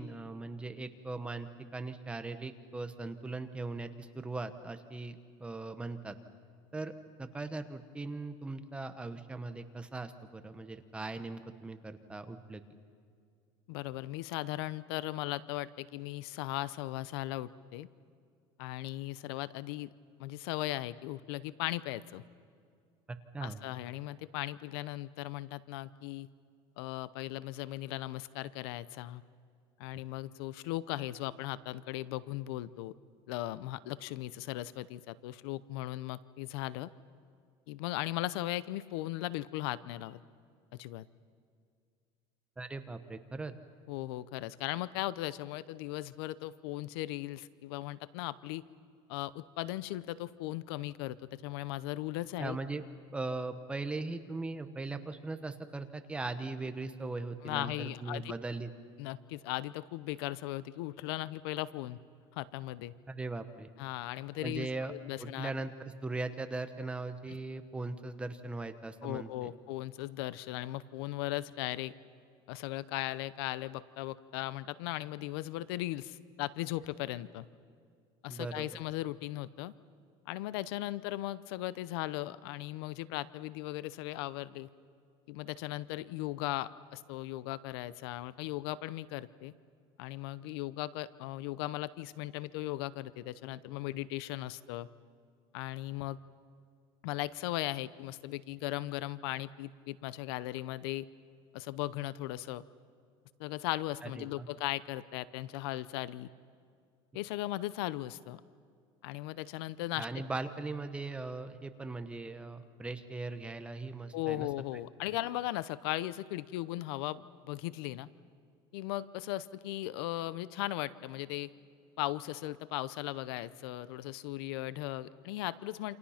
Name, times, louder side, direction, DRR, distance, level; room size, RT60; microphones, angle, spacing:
voice 1, 0.0-6.2 6.7-6.9 7.2-12.6 23.1-23.6 42.6-43.5 52.4-52.8 53.1-58.7 63.1-63.7 64.4-64.9 65.2-69.5 78.3-78.7 104.0-104.5 110.0-114.5, right 3 dB, 10° right, 8 dB, 1.1 m, -39 dB
voice 2, 13.7-17.9 18.6-19.9 20.2-22.2 23.4-26.3 26.8-29.2 29.8-32.9 33.3-36.9 37.7-40.2 40.7-41.1 43.9-48.6 49.1-52.6 57.4-58.3 59.0-62.0 62.3-62.9 63.8-65.5 69.0-71.9 72.5-77.4 78.2-79.7 80.3-84.7 85.3-89.5 90.0-94.9 95.5-96.2 97.0-101.1 101.5-102.6 103.4-106.3 107.1-108.4 109.0-110.1 114.1-118.1 118.7-121.5 122.0-126.0, left 16 dB, 75° left, 17 dB, 0.7 m, -38 dB
28.5 x 27.0 x 5.8 m, 2.2 s
cardioid pair, 155°, 13 cm